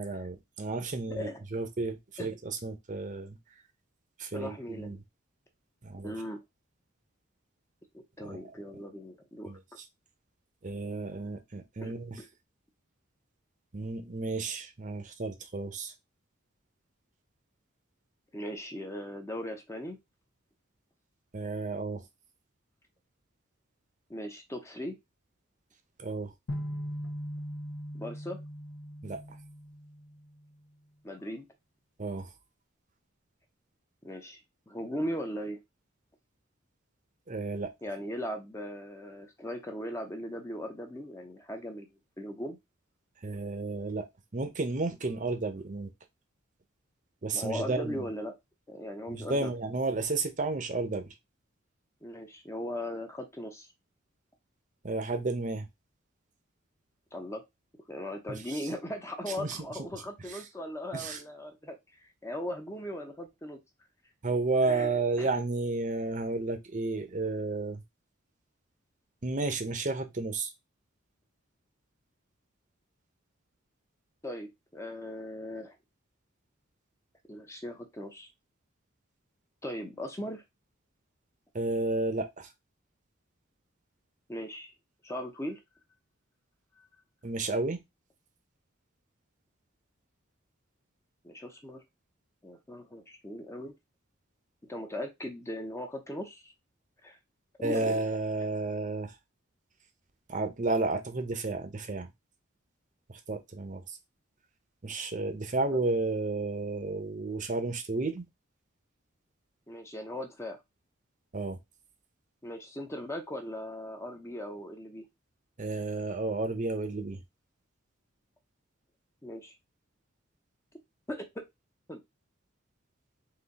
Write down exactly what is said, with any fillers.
انا ما اعرفش ان جو في فيليكس اصلا في في راح ميلان. ما اعرفش. امم طيب يلا بينا دور. ماشي. آه، آه، آه، آه. م- ماشي انا اخترت خلاص. ماشي، آه، دوري اسباني. اه اه ماشي، توب ثلاثة. اه بارسا. لا. مدريد. اه ماشي، هجومي ولا ايه؟ آه، لا. يعني يلعب آه، سترايكر ويلعب ال دبليو ار دبليو، يعني حاجة من في الهجوم. آه، لا ممكن ممكن ار دبليو ممكن، ما بس هو مش ار دبليو دايما. ولا لا؟ يعني هو مش مش ار دايما دبليو. يعني، هو الاساسي بتاعه مش ار دبليو. ماشي، هو خط نص. آه، حد ما. الله، ما انت اديني اجابات واضحه. هو خط نص ولا ولا ولا يعني هو هجومي ولا خط نص؟ هو يعني آه، هقول لك ايه آه، ماشي ماشي خط نص. طيب آه ماشي خط نص. طيب اسمر. آه، لا. ماشي، شعره طويل. مش قوي. مش اسمر، شعره مش طويل قوي. انت متأكد ان هو خط نص؟ آه، ع- لا لا اعتقد دفاع دفاع. اخطأت لا مؤاخذة. مش دفاع و... وشعره مش طويل. ماشي، يعني هو دفاع. اه ماشي، سنتر باك ولا ار بي او ال بي؟ اه او ار بي او ال بي. ماشي.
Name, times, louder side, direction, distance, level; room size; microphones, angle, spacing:
voice 1, 0.0-3.4 4.2-5.0 5.8-6.1 8.2-8.4 8.7-8.8 9.5-9.6 10.6-12.2 13.7-15.9 21.3-22.1 26.0-26.3 29.0-29.2 32.0-32.3 37.3-37.7 43.2-44.1 44.3-45.9 47.2-48.1 49.1-51.1 54.8-55.7 58.3-58.7 59.3-59.6 59.9-60.0 60.3-60.4 60.9-61.2 64.2-67.8 69.2-70.5 81.5-82.5 87.2-87.8 97.6-99.1 100.3-102.1 103.1-104.0 104.8-108.3 111.3-111.6 115.6-117.2, right 3 dB, 40° right, 0.7 m, -32 dB
voice 2, 1.1-1.4 2.2-2.3 4.3-5.0 6.0-6.4 7.9-9.5 11.8-12.3 18.3-20.0 24.1-25.0 27.9-28.4 31.0-31.5 34.0-35.6 37.8-41.9 42.2-42.6 47.3-48.3 48.7-49.5 52.0-53.7 57.1-57.4 57.9-63.6 64.6-64.9 65.2-65.3 74.2-75.8 77.3-78.3 79.6-80.4 84.3-84.7 85.0-85.6 91.2-91.8 92.4-93.7 94.6-96.5 97.0-97.2 97.6-98.0 105.7-105.8 109.7-110.6 112.4-115.1 119.2-119.5 121.1-121.4 121.9-122.0, equal, 15° left, 0.7 m, -38 dB
sound 1, 26.5-30.5, equal, 90° left, 0.9 m, -39 dB
3.9 x 2.7 x 4.1 m
head